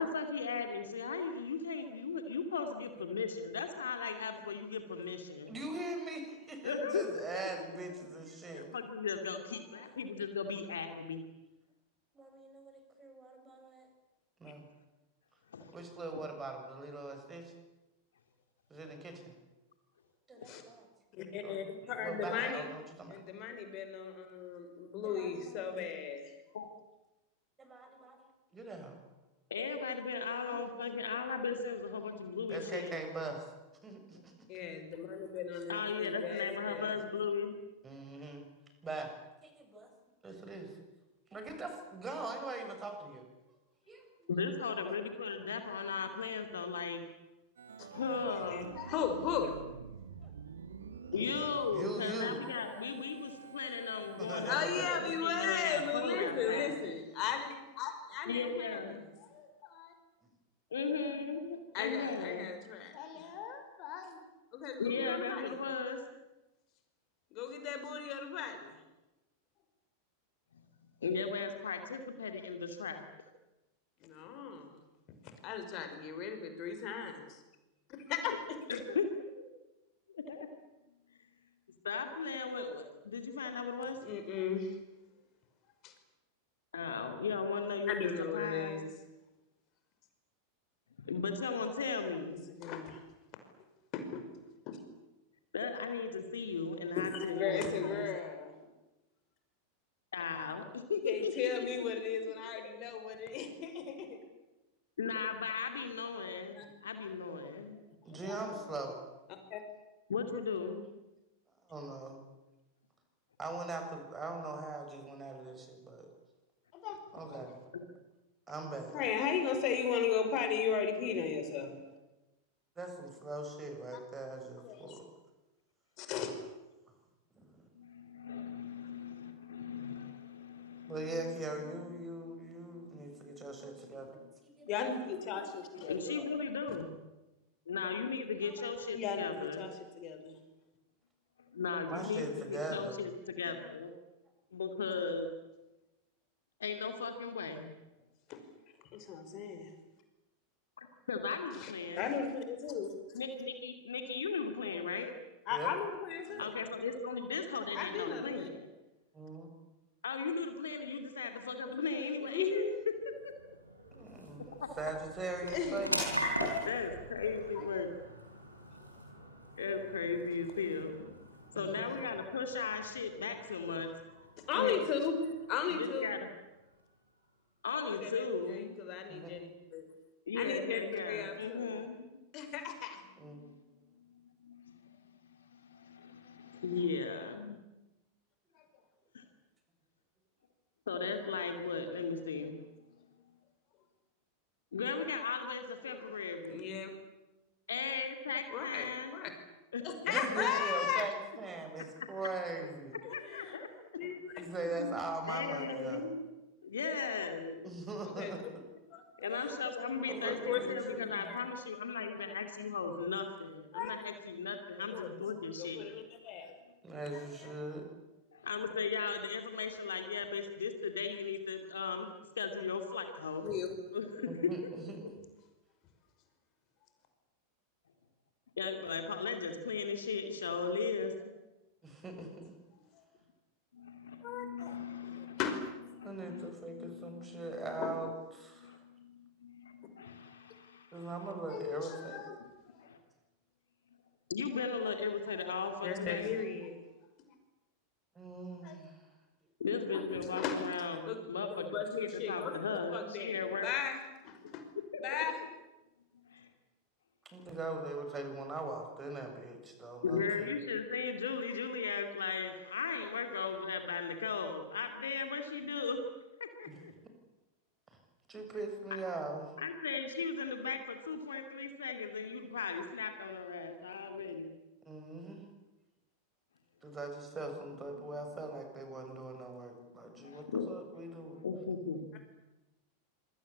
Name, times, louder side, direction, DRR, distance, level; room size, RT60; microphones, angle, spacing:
voice 1, 0.0-5.5 6.6-7.4 8.5-11.2 15.5-15.7 20.4-20.5 26.5-26.7 29.5-33.0 34.1-34.2 35.7-37.5 44.3-47.1 47.9-48.8 51.1-56.7 58.3-59.1 60.7-62.5 64.8-66.0 70.5-70.6 71.0-73.0 78.7-79.1 80.1-80.5 81.8-84.0 86.7-88.8 91.0-92.4 95.5-98.1 100.1-101.8 102.2-102.7 105.0-107.8 110.1-110.8 117.7-117.8 127.7-131.3 131.7-133.6 134.2-134.3 135.9-136.9 137.7-139.7 141.5-143.9 144.5-145.3 146.6-147.7 150.8-152.0 153.1-155.1 156.3-158.7 160.0-162.7 163.2-163.3 164.6-164.7 166.7-168.0 169.6-171.1 171.5-173.9 174.5-174.8 175.7-176.3 177.6-178.8 180.3-182.3 183.3-183.5 184.0-187.6 189.1-189.2 190.9-192.7 194.7-196.6 197.7-199.2 199.7-200.9 203.1-203.7 204.8-205.0 205.3-206.3 206.6-207.7 209.2-215.9 218.3-222.1 222.4-223.5 223.9-224.9 228.6-231.1 233.7-235.4 235.9-237.8 238.6-241.0 242.8-243.0 244.3-246.3 249.6-253.7 254.4-254.5 254.9-255.2 256.3-256.5 260.0-266.0 266.4-266.9 269.6-274.5 279.9-280.7 281.3-282.1, left 5 dB, 65° left, 7 dB, 2.8 m, -37 dB
voice 2, 5.5-8.7 9.8-9.9 12.1-13.9 14.4-14.7 15.7-17.5 18.7-19.3 20.3-20.9 21.4-23.2 25.0-25.7 27.6-29.0 30.5-30.9 32.5-33.5 33.8-34.3 37.8-38.4 38.8-39.1 39.4-39.9 40.2-40.7 41.3-43.3 43.9-44.0 50.2-50.3 51.1-52.4 54.2-55.0 107.5-107.6 108.1-109.0 111.7-112.2 113.4-116.1 117.1-117.5 118.5-119.0 122.8-125.0 127.4-127.7 130.9-134.7 135.7-135.8 136.1-136.3 138.4-138.7 141.9-143.0 155.5-155.7 159.1-159.5 161.2-161.3 163.9-166.0 171.5-172.0 179.1-179.3 183.2-183.6 200.1-203.0 204.4-206.1 207.6-208.6 209.4-209.5 210.1-211.3 216.8-217.9 224.3-225.2 231.8-232.6 236.0-238.8 240.9-242.2 248.2-249.1 257.3-260.6 266.7-266.8 268.3-269.5 274.2-274.3 274.9-275.4 276.8-281.4, right 2 dB, 15° right, 5 dB, 7.4 m, -42 dB
voice 3, 21.2-22.7 23.1-26.3 34.5-37.0 47.8-48.0 48.4-49.5 54.4-59.9 61.7-64.2 64.5-65.6 67.3-68.8 74.0-74.7 75.4-77.4 77.9-78.4 78.7-78.8 84.0-84.8 85.8-85.9 87.9-88.9 92.5-93.0 93.9-94.2 94.6-94.8 97.0-98.5 101.0-104.2 106.6-106.7 107.7-107.8 108.1-109.0 109.5-109.6 116.7-117.0 117.3-117.5 118.9-121.7 124.6-125.0 126.0-126.3 134.7-136.0 138.9-140.4 148.3-148.4 148.9-149.7 151.6-152.9 155.5-156.5 157.7-158.5 162.2-162.7 165.5-165.9 167.6-167.7 174.5-176.1 177.9-179.9 180.4-181.7 182.3-183.0 195.9-196.1 196.5-196.9 198.5-199.3 199.8-201.1 203.0-203.6 204.0-204.5 208.0-208.4 208.9-209.0 210.5-210.6 210.8-210.9 211.2-211.4 213.7-213.9 214.9-215.1 215.6-216.5 217.1-217.5 223.4-223.8 234.2-234.8 235.0-235.9 237.8-237.9 241.5-242.4 242.7-242.8 245.8-246.8 248.6-248.8 249.9-250.7 251.1-251.2 251.5-252.6 252.9-254.0 254.2-254.6 255.0-255.4, left 7 dB, 40° left, 7 dB, 5.5 m, -37 dB
Organ, 47.6-54.9, right 6 dB, 65° right, 1.9 m, -49 dB
Pots b out sir, 162.5-177.3, equal, 85° right, 7.2 m, -42 dB
26.5 x 24.5 x 8.7 m, 1.0 s
figure-of-eight pair, 90°, 0 cm